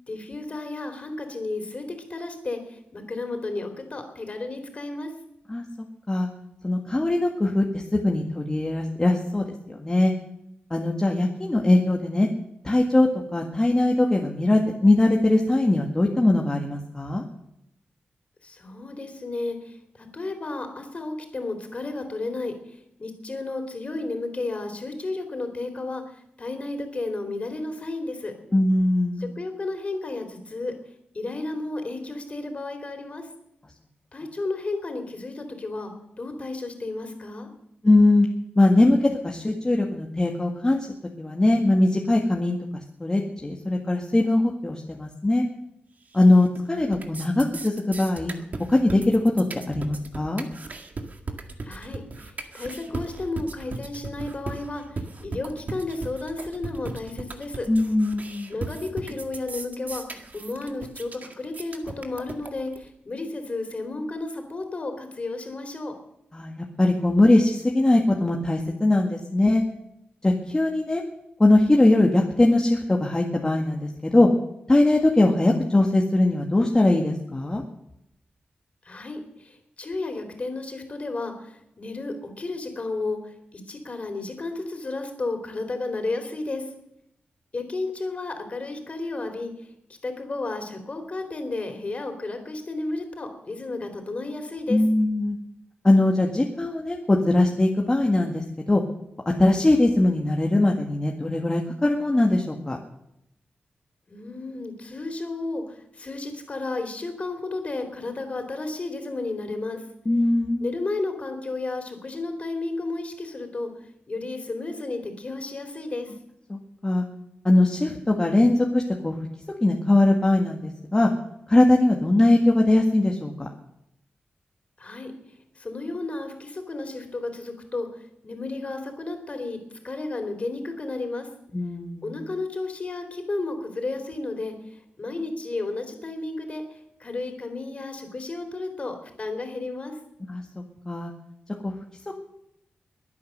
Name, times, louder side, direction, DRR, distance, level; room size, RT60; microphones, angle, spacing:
voice 1, 0.1-1.8 2.1-5.1 18.4-28.3 29.2-30.7 31.1-33.3 34.1-35.9 36.2-37.5 51.6-57.7 58.5-65.9 78.8-86.7 87.5-89.5 90.0-94.8 104.1-109.8 110.6-113.7 114.1-116.1 124.8-129.6 129.8-131.3 132.0-139.9, left 2 dB, 40° left, 6 dB, 3.7 m, -33 dB
voice 2, 6.6-10.1 10.7-12.3 12.6-17.2 28.5-29.3 37.8-38.3 38.6-40.8 41.2-42.6 43.0-45.4 46.1-48.3 48.7-50.5 57.7-58.5 66.3-69.6 70.2-71.0 71.4-74.3 74.7-77.6 94.7-95.4 95.8-98.8 99.4-102.8 110.1-110.7 116.5-117.0 117.4-119.2 119.6-121.1 121.5-123.5 131.5-132.2 140.3-140.4 140.9-141.1 141.6-141.7, left 2 dB, 20° left, 0 dB, 1.8 m, -21 dB
Simple beat, 46.1-46.6 46.8-62.8, right 3 dB, 50° right, 2.0 m, -36 dB
21.5 x 9.5 x 6.6 m, 0.80 s
wide cardioid pair, 100°, 4 cm